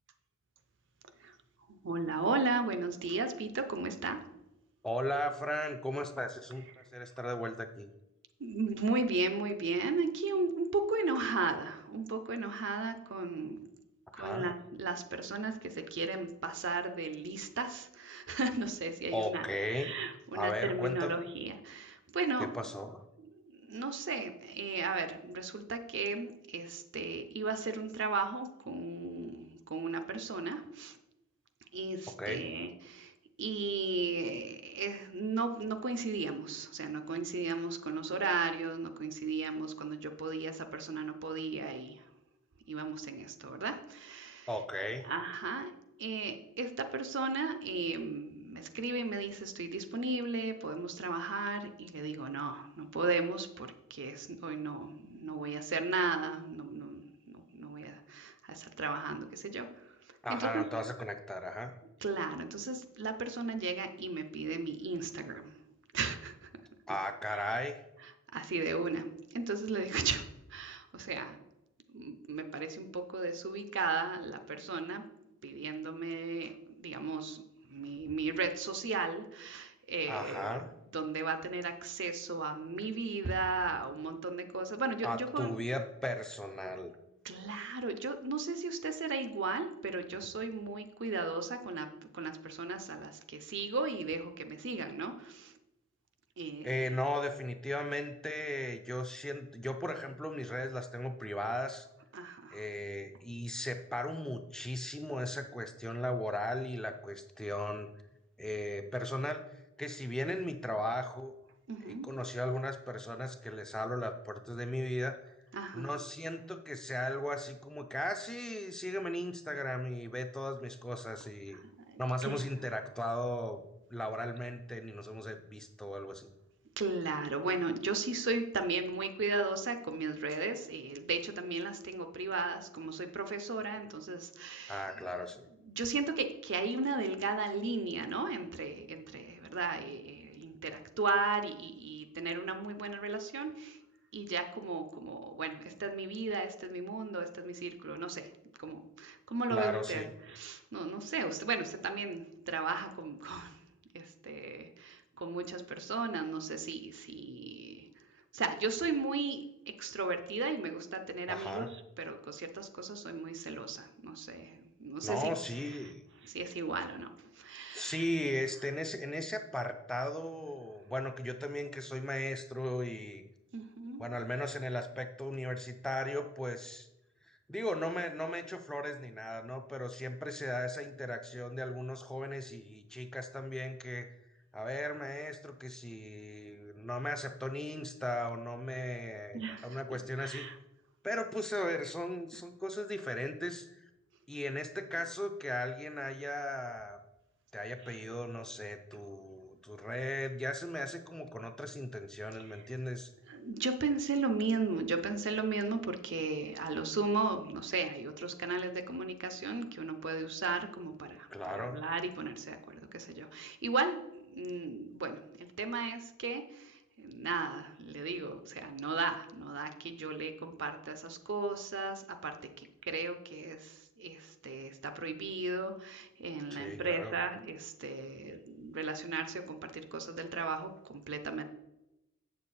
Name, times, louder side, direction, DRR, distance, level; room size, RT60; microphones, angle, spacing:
voice 1, 1.8-4.2 6.8-6.9 8.4-13.6 14.1-22.5 23.5-31.0 31.7-33.1 33.4-42.0 42.7-44.5 45.0-45.7 46.0-59.8 60.3-60.6 62.0-65.5 65.9-66.5 67.3-67.4 68.3-70.2 70.5-71.4 71.9-75.0 75.4-77.4 77.7-80.6 80.9-85.7 87.2-95.5 96.4-96.7 102.1-102.6 111.7-112.1 115.5-115.9 121.5-122.4 126.8-134.8 135.7-143.8 144.1-148.3 148.6-153.6 153.9-157.9 158.3-165.4 166.2-168.0 173.5-174.0 189.3-189.8 190.2-190.5 202.4-202.5 203.3-231.4, right 4 dB, 55° right, 10 dB, 0.7 m, -36 dB
voice 2, 4.8-7.9 14.2-14.5 19.1-19.9 20.3-21.2 22.4-23.0 32.2-32.4 44.5-45.0 60.2-61.7 66.9-67.8 80.1-80.7 85.0-86.9 96.6-101.9 102.5-107.9 108.4-111.3 111.8-115.2 115.7-121.6 122.0-123.6 123.9-126.3 134.7-135.5 149.5-150.1 161.3-161.7 165.0-166.0 167.7-173.2 174.0-176.9 177.5-184.1 184.5-190.5 191.0-193.7 194.3-197.0 197.5-203.1 211.3-211.8 226.5-227.1, left 1 dB, 5° left, 6 dB, 0.5 m, -37 dB
8.0 x 6.6 x 4.2 m, 0.89 s
head